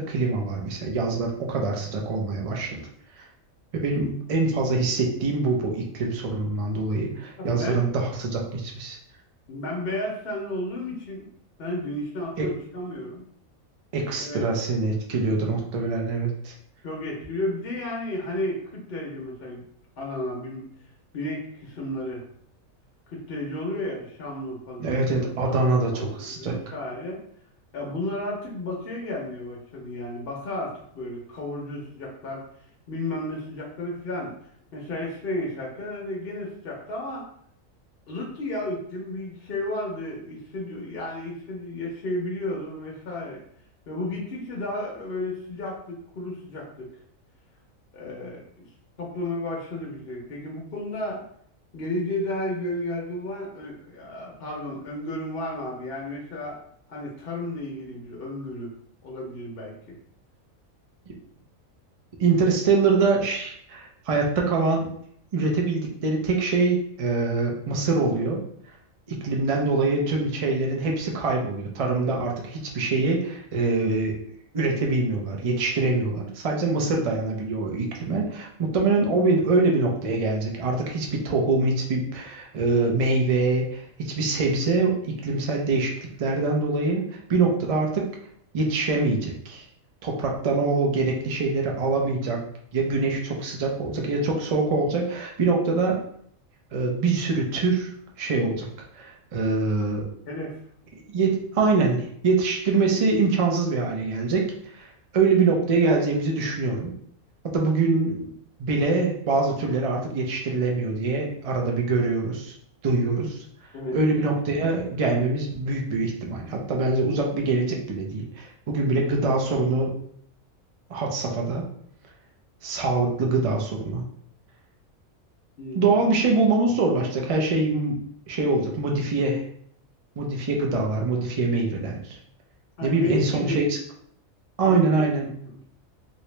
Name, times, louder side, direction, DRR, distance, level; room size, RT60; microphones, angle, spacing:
voice 1, 0.0-2.8 3.2-3.3 3.7-9.0 12.4-12.5 13.9-16.5 24.8-26.6 61.1-61.2 62.2-64.9 65.3-68.4 69.1-74.1 74.5-88.1 88.5-89.6 90.0-92.4 92.7-96.0 96.7-97.9 98.2-98.7 98.9-100.1 101.1-104.5 104.8-106.9 107.5-108.3 108.6-112.5 112.8-113.4 113.9-119.9 120.9-121.6 122.6-124.1 125.7-128.0 128.3-129.4 130.2-132.2 132.8-133.6 134.6-135.3, right 3 dB, 55° right, 0 dB, 0.4 m, -24 dB
voice 2, 7.4-7.9 9.5-11.3 11.6-13.2 14.2-14.5 16.8-19.7 20.0-20.6 21.1-22.2 23.1-27.2 27.7-32.4 32.9-34.3 34.7-37.2 38.1-43.4 43.9-46.9 47.9-48.7 49.0-51.2 51.7-56.6 56.9-58.7 59.0-60.0 100.3-100.5 113.7-114.0 125.6-126.0 132.8-133.6 134.6-135.0, left 1 dB, 50° left, -2 dB, 0.8 m, -33 dB
2.8 x 2.7 x 3.1 m, 0.66 s
omnidirectional pair, 1.4 m